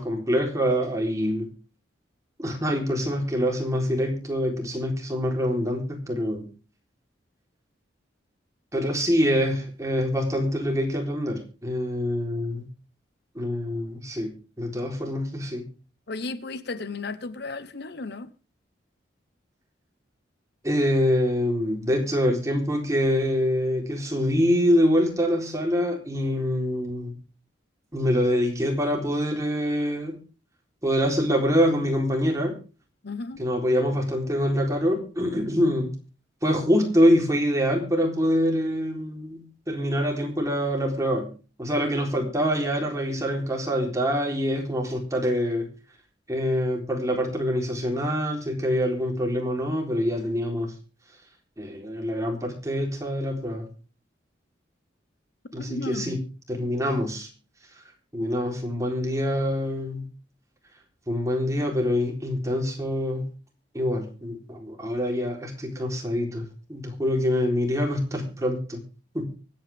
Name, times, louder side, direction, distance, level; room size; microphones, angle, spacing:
voice 1, 0.0-1.5 2.4-6.5 8.7-12.7 13.4-15.7 20.6-27.1 27.9-30.2 30.8-32.6 33.4-36.0 36.4-41.3 41.6-45.7 46.3-50.7 51.6-53.7 55.5-56.2 56.5-57.3 58.1-60.1 61.1-63.3 63.7-68.8 69.1-69.3, equal, 20° right, 3.8 m, -25 dB
voice 2, 16.1-18.3 33.0-33.4 55.7-56.2, left 3 dB, 65° left, 0.9 m, -34 dB
24.0 x 8.9 x 3.5 m
head